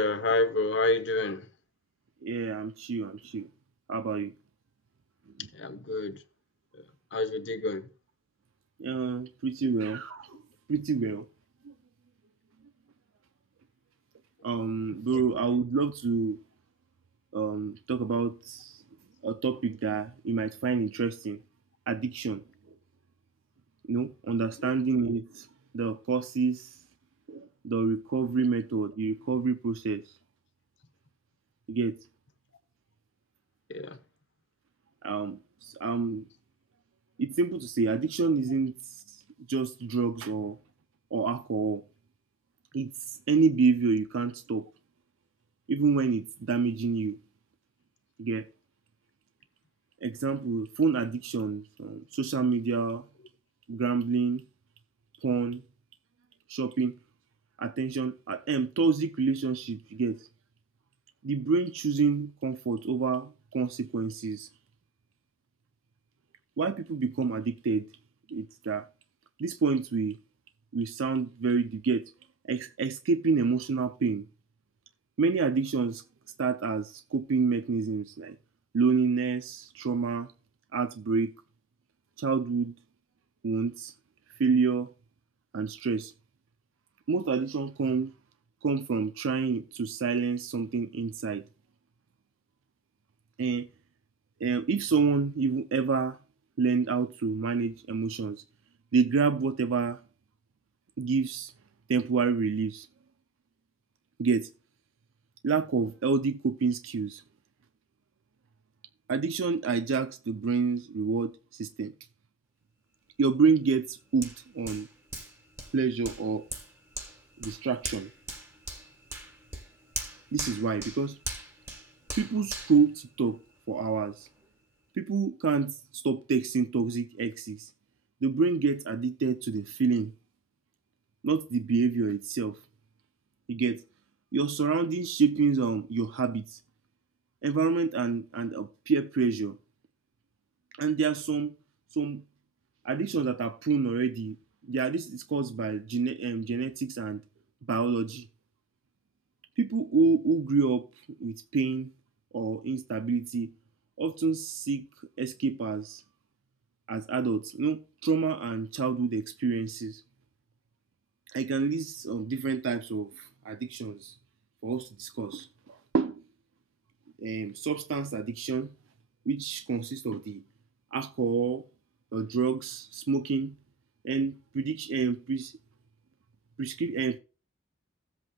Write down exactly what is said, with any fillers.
Yeah, hi bro, how you doing? Yeah, I'm chill. I'm chill. How about you? Yeah, I'm good. How's your day going? Uh, pretty well. Pretty well. Um, bro, I would love to um talk about a topic that you might find interesting. Addiction. You know, understanding it, the causes, the recovery method, the recovery process. You get. Yeah. Um. Um. It's simple to say addiction isn't just drugs or or alcohol. It's any behavior you can't stop, even when it's damaging you. Yeah. Example: phone addiction, um, social media, gambling, porn, shopping, attention, and um, toxic relationship. You get the brain choosing comfort over consequences. Why people become addicted? It's that this point we we sound very deep. Get ex- escaping emotional pain. Many addictions start as coping mechanisms like loneliness, trauma, heartbreak, childhood wounds, failure, and stress. Most addiction come come from trying to silence something inside. And um, if someone even ever learned how to manage emotions, they grab whatever gives temporary relief. Get lack of healthy coping skills. Addiction hijacks the brain's reward system. Your brain gets hooked on pleasure or distraction. This is why, because people scroll TikTok for hours. People can't stop texting toxic exes. The brain gets addicted to the feeling, not the behavior itself. You get your surroundings shaping um, your habits, environment, and and uh, peer pressure. And there are some some addictions that are prone already. They are this is caused by gene, um, genetics and biology. People who, who grew up with pain or instability often seek escape as as adults. You know, trauma and childhood experiences. I can list um, different types of addictions for us to discuss. Um, substance addiction, which consists of the alcohol, or drugs, smoking, and prediction and pres- prescription and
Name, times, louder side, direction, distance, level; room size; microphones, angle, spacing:
voice 1, 0.0-1.5 5.5-6.2 7.1-7.8 24.6-24.7 33.7-34.0, left 2 dB, 65° left, 0.9 m, -28 dB
voice 2, 2.2-3.5 3.9-4.3 5.4-5.5 8.8-10.4 10.7-11.2 11.6-11.7 14.4-16.4 17.3-18.8 19.2-21.4 21.9-22.4 23.9-25.5 25.7-26.8 27.3-30.1 31.7-32.0 35.0-36.3 37.2-39.2 39.5-40.6 41.1-41.8 42.7-44.7 45.7-47.2 48.2-48.5 50.0-53.0 53.7-54.4 55.2-55.6 56.5-57.0 57.6-60.3 61.2-64.5 66.6-67.9 68.3-68.9 69.4-70.2 70.7-72.0 72.5-74.3 75.2-76.0 76.4-78.4 78.7-80.3 80.7-81.3 82.2-82.7 83.4-83.9 84.4-84.9 85.5-86.1 87.1-88.1 88.6-91.5 93.4-93.7 94.4-96.2 96.6-98.4 98.9-100.0 101.0-101.5 101.9-102.9 104.2-104.5 105.4-107.2 109.1-111.9 113.2-114.9 115.7-116.4 117.4-118.1 120.3-121.2 122.2-123.4 123.7-124.3 125.0-127.7 128.2-130.1 131.2-132.6 133.5-133.8 134.3-136.6 137.4-139.6 140.8-141.6 141.9-142.2 142.8-144.4 144.7-147.2 147.7-148.3 149.6-150.9 151.2-151.9 152.3-153.5 154.0-154.9 155.2-156.0 156.9-160.0 161.3-164.1 164.6-165.5 165.9-166.2 167.2-168.7 169.3-170.4 170.9-171.6 172.1-173.5 174.0-175.5 176.6-177.2, right 5 dB, 85° right, 0.5 m, -28 dB
Hands, 114.2-123.7 124.2-124.3, right 1 dB, 15° right, 1.5 m, -41 dB
15.5 x 8.0 x 2.3 m
head